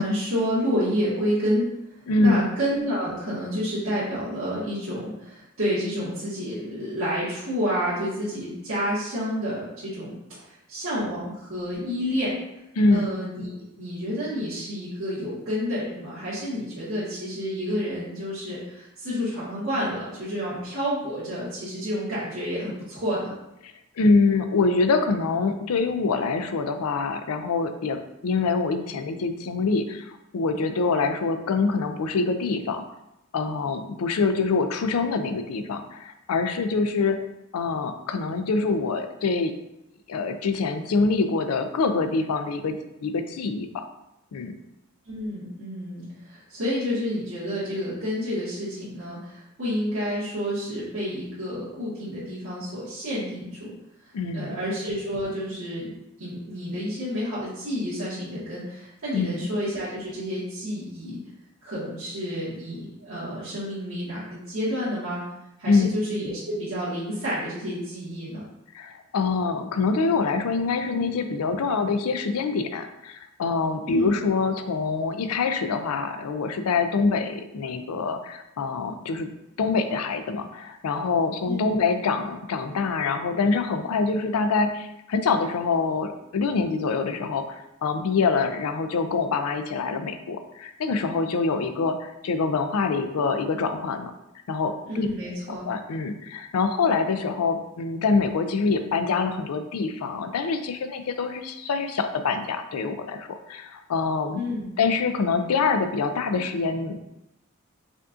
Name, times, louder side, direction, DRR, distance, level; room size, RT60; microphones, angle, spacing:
voice 1, 0.0-1.7 2.2-10.4 10.7-12.4 12.9-23.3 45.0-53.7 54.3-55.9 56.2-61.2 61.6-65.2 65.6-68.4 73.8-74.1 81.4-81.8 94.9-95.6 104.3-104.7, equal, 70° right, -11 dB, 1.4 m, -29 dB
voice 2, 2.1-2.5 12.8-13.1 24.0-28.0 28.2-32.8 33.3-37.2 37.5-39.5 40.1-43.9 44.3-44.5 54.1-54.6 59.1-59.5 65.7-65.9 68.7-79.3 79.6-94.1 94.5-95.1 95.5-104.4 104.8-107.1, left 4 dB, 90° left, 8 dB, 0.4 m, -25 dB
5.1 x 2.6 x 2.4 m, 0.88 s
head